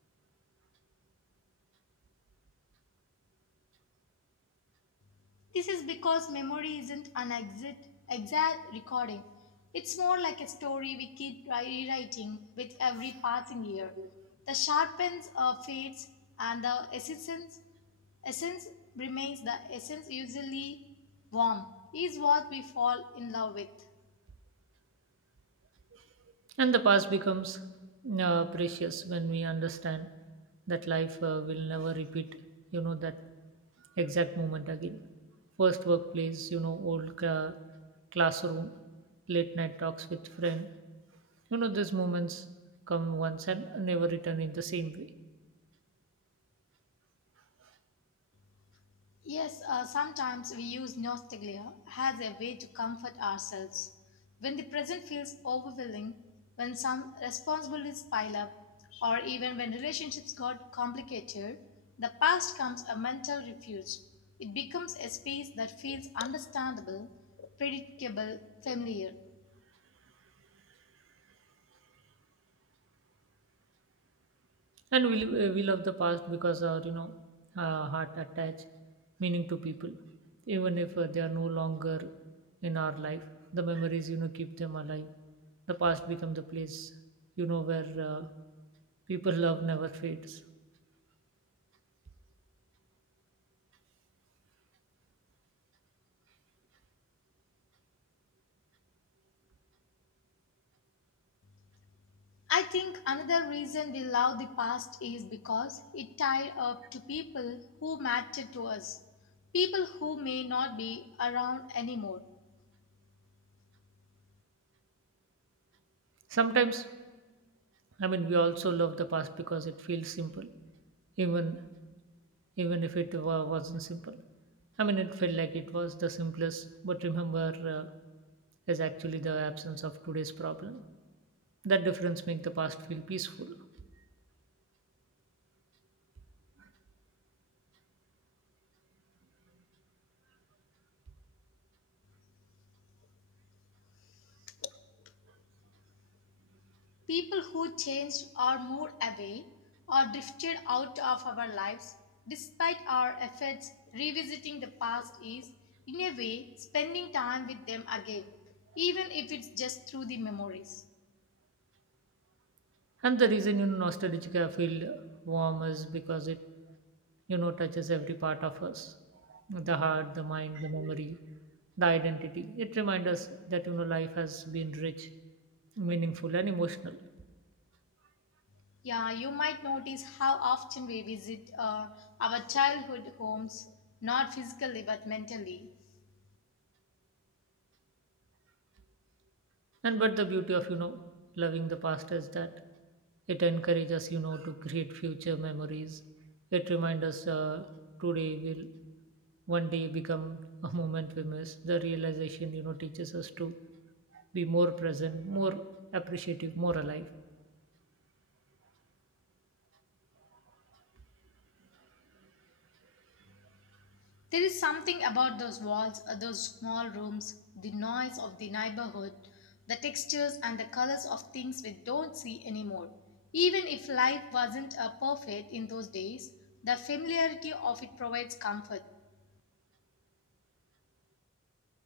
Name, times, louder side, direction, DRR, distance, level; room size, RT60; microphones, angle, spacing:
voice 1, 5.5-7.8 8.1-9.2 9.7-13.9 14.5-16.1 16.4-17.5 18.2-20.8 21.3-21.7 21.9-23.7 49.2-53.9 54.4-56.1 56.6-58.5 58.9-61.6 62.0-64.0 64.4-67.1 67.4-69.2 102.5-109.0 109.5-112.2 147.1-149.4 149.9-151.9 152.3-155.5 155.9-156.4 156.7-158.3 158.8-160.8 178.8-181.9 182.2-183.7 184.0-185.7 214.3-219.1 219.7-222.9 223.3-226.3 226.6-228.8, left 6 dB, 75° left, 16 dB, 0.5 m, -33 dB
voice 2, 26.6-27.6 28.0-30.1 30.7-32.3 32.7-33.1 34.0-35.0 35.6-37.6 38.1-38.7 39.3-40.7 41.5-42.4 42.9-45.1 74.9-77.1 77.5-78.5 79.2-80.0 80.5-82.1 82.6-83.2 83.5-85.1 85.7-86.9 87.4-88.3 89.1-90.4 116.3-116.8 118.0-120.5 121.2-121.6 122.6-124.2 124.8-127.9 128.7-130.8 131.6-133.5 163.0-165.0 165.2-166.4 167.3-168.9 169.3-171.2 171.8-175.1 175.8-177.0 189.8-191.0 191.4-192.5 193.3-196.0 196.5-197.7 198.0-198.7 199.5-203.5 204.3-205.6 205.9-207.1, right 4 dB, 70° right, 13 dB, 0.6 m, -31 dB
18.5 x 8.5 x 5.3 m, 1.3 s
head